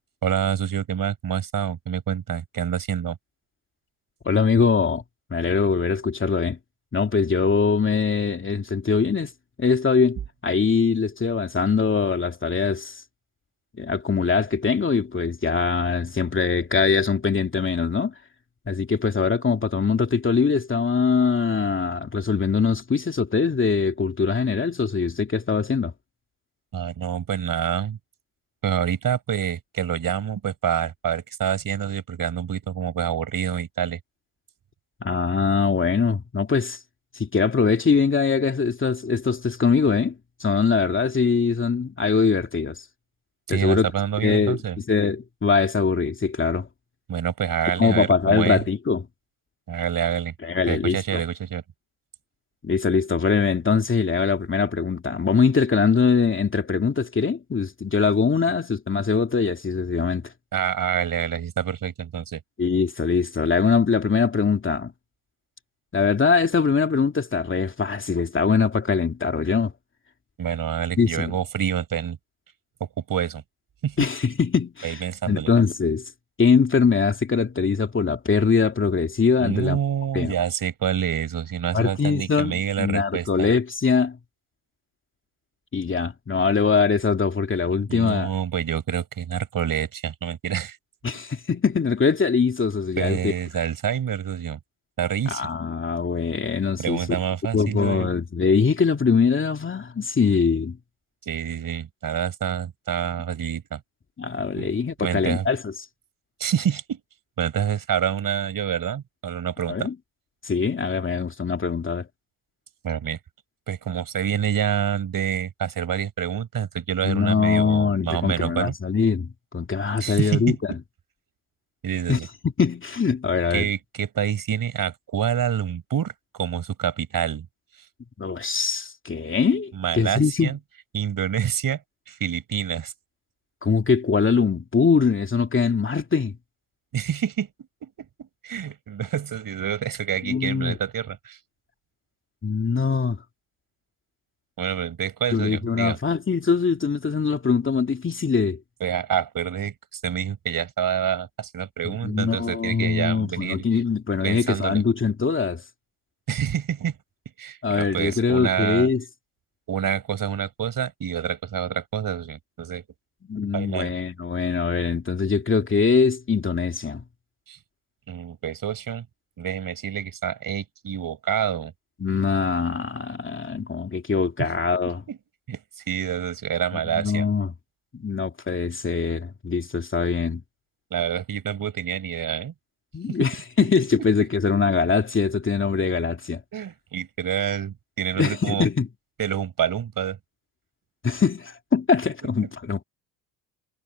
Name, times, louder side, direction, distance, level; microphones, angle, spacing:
voice 1, 0.2-3.2 26.7-28.0 28.6-34.0 43.5-44.8 47.1-48.6 49.7-50.3 50.7-51.6 60.5-62.4 70.4-72.2 73.1-73.4 73.8-74.0 74.8-75.5 79.4-83.5 87.9-90.8 93.0-94.6 95.0-95.5 96.8-98.1 101.2-103.8 104.5-104.7 105.0-105.5 106.4-107.0 107.4-109.9 112.8-113.2 113.7-118.7 120.0-120.6 121.8-122.3 123.5-127.5 129.7-130.6 130.9-131.8 132.1-132.9 136.9-137.5 137.8-137.9 138.2-141.4 144.6-146.0 148.8-153.6 154.2-154.8 156.3-157.0 157.4-158.9 159.7-162.8 163.5-163.9 167.5-167.6 168.1-169.1 169.4-171.7 174.4-174.5 174.8-175.2 175.5-175.6 175.9-177.3 180.9-182.5 183.6-183.7 186.5-188.7 189.2-190.2, right 9 dB, 50° right, 7.6 m, -27 dB
voice 2, 4.2-5.0 5.3-6.6 6.9-9.3 9.6-13.0 13.8-18.1 18.7-25.9 35.0-36.8 37.1-40.1 40.4-42.8 43.5-43.9 44.2-44.6 44.9-46.7 47.8-49.0 50.4-51.2 52.6-60.3 62.6-64.9 65.9-69.7 71.0-71.3 74.0-75.0 75.3-76.0 76.4-79.8 80.1-80.3 81.7-84.2 85.7-88.3 91.0-93.3 95.3-97.0 97.5-100.8 104.2-105.6 109.7-109.9 110.4-112.1 117.0-120.5 122.1-122.2 122.6-123.7 128.2-130.5 133.6-136.3 140.2-140.7 142.4-143.2 145.3-148.6 151.9-155.6 157.6-159.0 163.3-167.0 172.0-175.0 176.9-177.5 177.9-180.4 182.9-186.4 188.2-188.9 191.0-192.8, left 5 dB, 25° left, 2.6 m, -22 dB
supercardioid pair, 80°, 44 cm